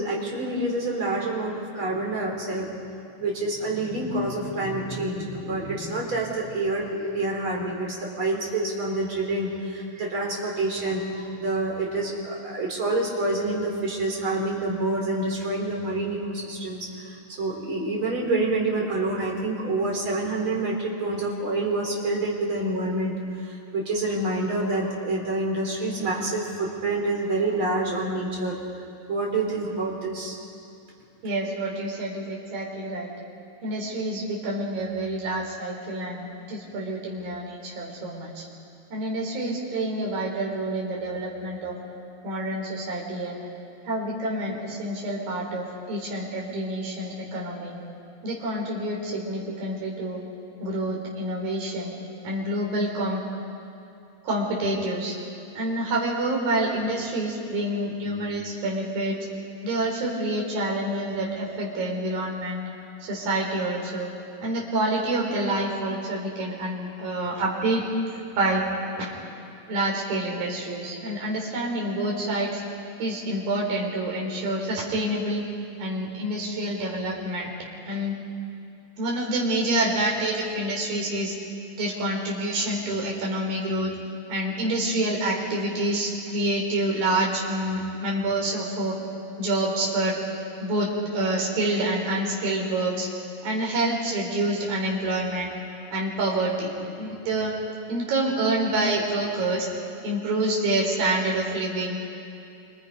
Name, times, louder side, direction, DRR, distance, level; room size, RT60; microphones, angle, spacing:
voice 1, 0.0-2.7 3.2-23.1 23.4-28.6 29.1-30.4, right 2 dB, 30° right, -2 dB, 4.1 m, -27 dB
voice 2, 31.2-33.1 33.6-38.5 38.9-41.7 42.2-43.5 43.8-47.7 48.2-50.2 50.6-51.9 52.2-53.2 54.2-55.2 55.6-59.2 59.6-62.6 63.0-64.1 64.4-67.8 68.1-68.6 69.0-69.1 69.7-72.6 73.0-75.4 75.8-77.5 77.9-78.2 79.0-81.3 81.8-83.9 84.3-89.0 89.4-90.2 90.6-93.1 93.4-95.5 95.9-96.7 97.0-97.5 97.9-99.7 100.0-102.0, right 1 dB, 60° right, -2 dB, 5.7 m, -27 dB
28.0 x 26.5 x 5.4 m, 2.6 s
omnidirectional pair, 4.8 m